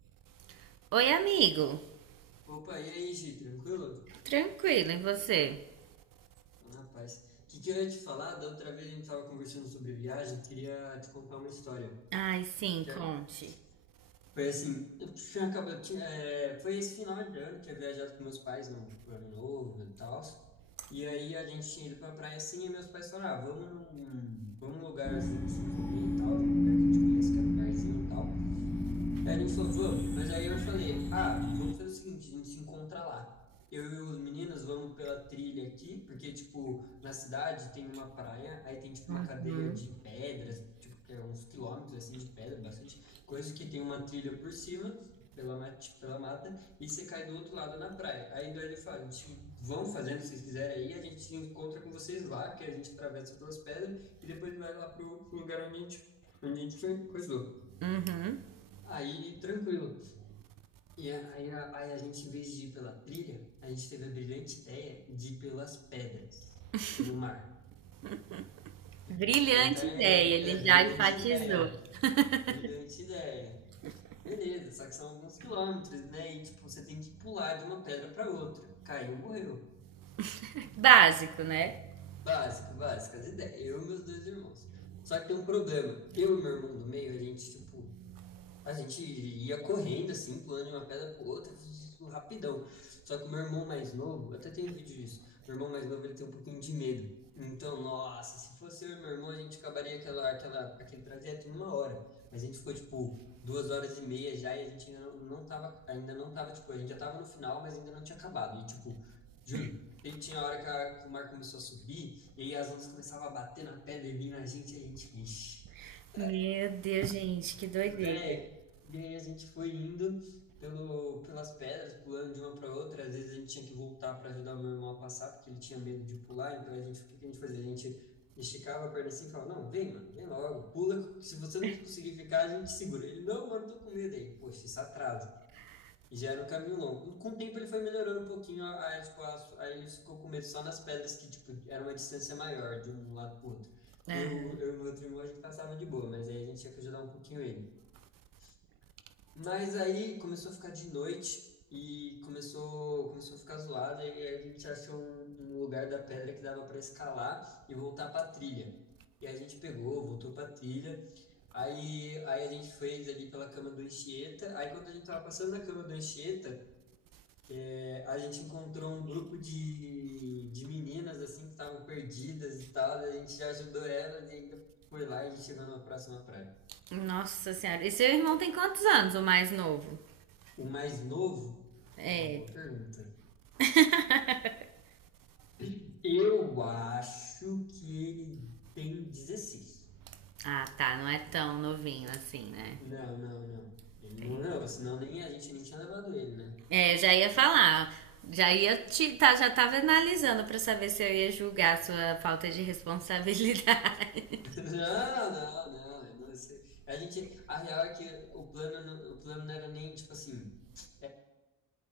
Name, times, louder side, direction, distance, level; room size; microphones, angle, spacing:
voice 1, 0.9-1.8 4.3-5.6 12.1-13.5 39.1-39.8 57.8-58.4 66.7-67.1 68.0-68.5 69.1-71.7 72.0-72.6 73.8-74.0 74.2-74.3 75.4-75.5 80.2-81.8 82.1-82.3 87.9-88.6 109.5-109.7 115.8-118.4 131.6-131.7 135.6-135.8 144.1-144.6 176.9-180.0 182.0-182.4 183.6-184.6 190.4-192.8 194.2-194.5 196.7-204.4, right 10 dB, 65° right, 0.7 m, -29 dB
voice 2, 2.5-4.0 6.6-12.0 12.8-13.1 13.4-13.6 14.4-20.3 20.9-28.6 29.2-33.3 33.7-45.1 45.4-56.0 56.4-57.6 58.8-60.1 61.0-66.5 67.0-67.5 69.1-71.7 72.5-73.6 74.2-79.7 82.2-84.6 85.0-88.0 88.6-97.1 97.4-102.0 102.3-109.1 109.5-115.6 116.1-116.4 117.0-117.2 117.5-118.5 118.8-128.1 128.4-135.3 136.1-147.7 148.4-148.5 149.4-151.4 151.7-158.7 159.2-161.3 161.5-166.7 167.5-174.6 174.9-176.5 180.6-181.7 182.1-183.1 185.6-189.9 192.8-193.7 194.0-196.6 204.4-211.1, left 5 dB, 35° left, 3.6 m, -40 dB
sound 1, 25.0-31.7, left 1 dB, 5° left, 1.1 m, -31 dB
28.5 x 10.5 x 3.4 m
cardioid pair, 110°, 35 cm